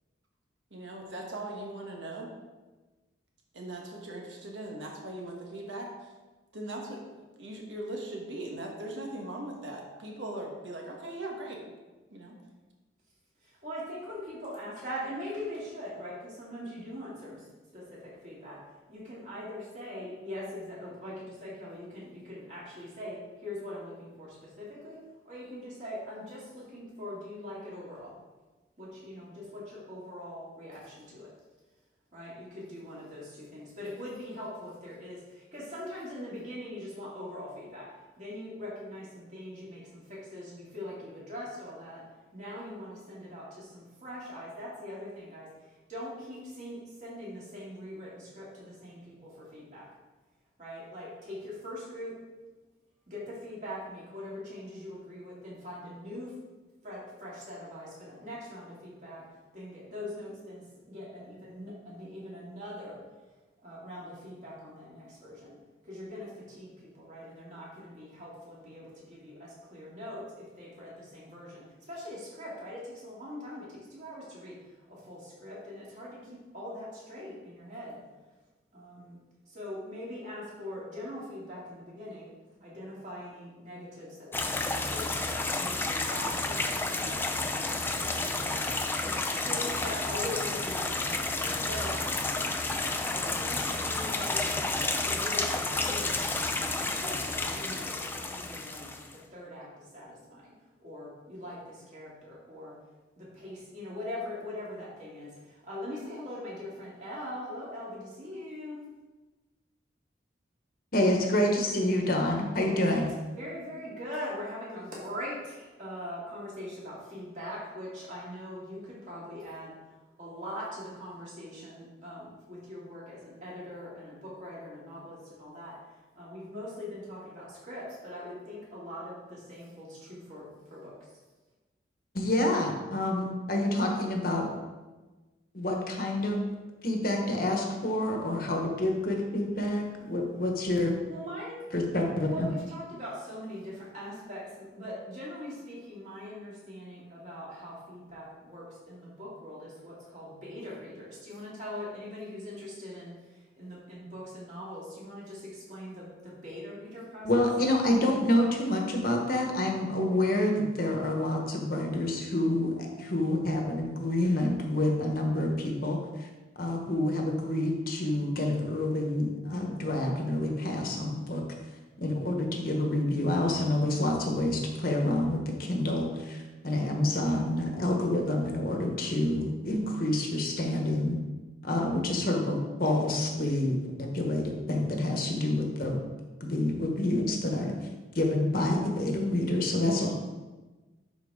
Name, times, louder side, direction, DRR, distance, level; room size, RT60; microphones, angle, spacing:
voice 1, 0.7-2.3 3.5-6.1 6.5-11.6 12.1-12.4, right 1 dB, 80° right, 0 dB, 1.4 m, -39 dB
voice 2, 13.4-17.5 17.7-18.6 18.9-25.0 25.2-28.1 28.8-31.3 32.1-37.9 38.2-42.0 42.3-49.9 50.6-52.1 53.1-56.4 56.8-59.2 59.5-63.0 63.6-65.5 65.8-78.0 78.7-79.2 79.5-82.3 82.6-88.5 89.0-92.3 93.0-94.7 95.0-98.9 99.3-100.5 100.8-102.7 103.2-108.8 113.4-119.7 120.2-125.8 126.1-130.9 141.1-141.7 142.0-157.9, left 1 dB, 40° right, -6 dB, 2.6 m, -42 dB
sound 1, 84.3-99.1, left 2 dB, 10° left, 0.4 m, -31 dB
voice 3, 110.9-113.1 132.1-134.5 135.5-136.4 136.8-140.9 141.7-142.5 157.2-166.3 166.6-171.4 172.0-181.2 181.6-186.0 186.4-187.7 188.1-190.1, left 1 dB, 50° left, 2 dB, 1.2 m, -28 dB
10.5 x 4.4 x 3.7 m, 1.2 s
head